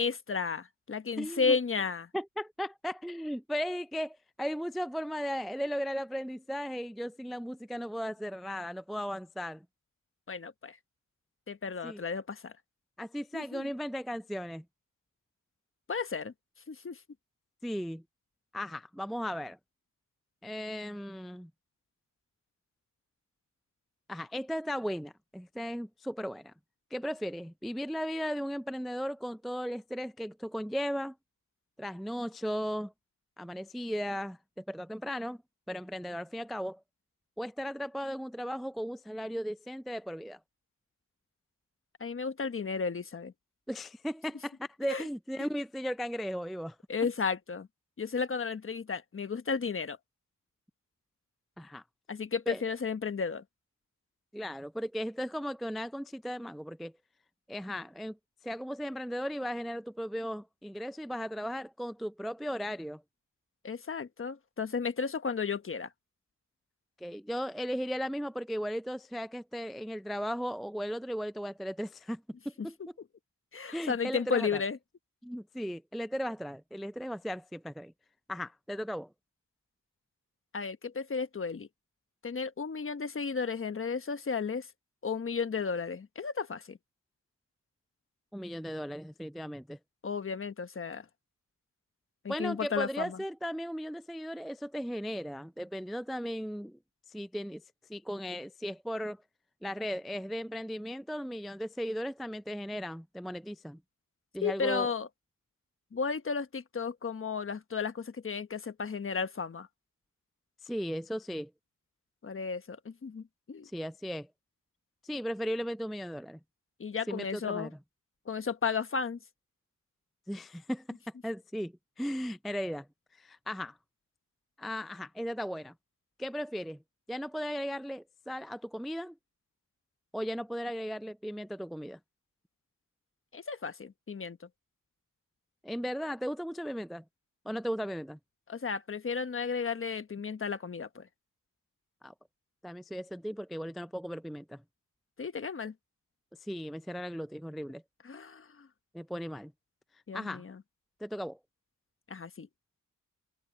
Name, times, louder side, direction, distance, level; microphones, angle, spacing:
voice 1, 0.0-2.1 10.3-10.8 11.5-12.5 13.3-13.7 15.9-16.3 16.7-17.0 42.0-43.3 44.9-45.1 46.9-47.7 48.0-50.0 52.1-53.4 63.6-65.9 72.6-72.7 73.5-74.8 80.5-81.7 82.2-84.7 85.0-86.8 90.0-91.0 92.2-93.2 104.4-105.1 105.9-109.7 112.2-113.7 116.8-117.7 118.2-119.2 133.3-134.5 138.5-141.1 145.2-145.7 148.0-148.7 150.1-150.6 152.1-152.5, left 5 dB, 40° left, 1.2 m, -33 dB
voice 2, 1.2-1.6 2.1-9.6 11.8-12.0 13.0-14.6 17.6-18.0 18.5-19.6 20.4-21.5 24.1-26.5 26.9-31.2 31.8-32.9 33.4-35.4 35.7-36.8 37.4-40.4 43.7-46.8 51.6-51.8 52.5-52.6 54.3-56.9 57.5-58.2 58.4-63.0 67.0-72.2 72.6-72.7 73.7-74.6 75.2-77.9 78.3-79.1 88.3-89.8 92.3-96.8 97.1-97.6 97.9-99.2 99.6-103.8 104.3-104.9 110.6-111.5 113.7-114.3 115.0-116.4 117.1-117.7 120.3-122.9 123.1-123.8 124.6-125.7 126.2-126.8 127.1-129.1 130.1-132.0 135.6-137.0 137.5-138.2 142.0-142.1 142.6-144.6 146.4-147.8 148.9-149.5 150.1-150.4 151.0-151.4, equal, ahead, 0.4 m, -36 dB
cardioid pair, 85°, 33 cm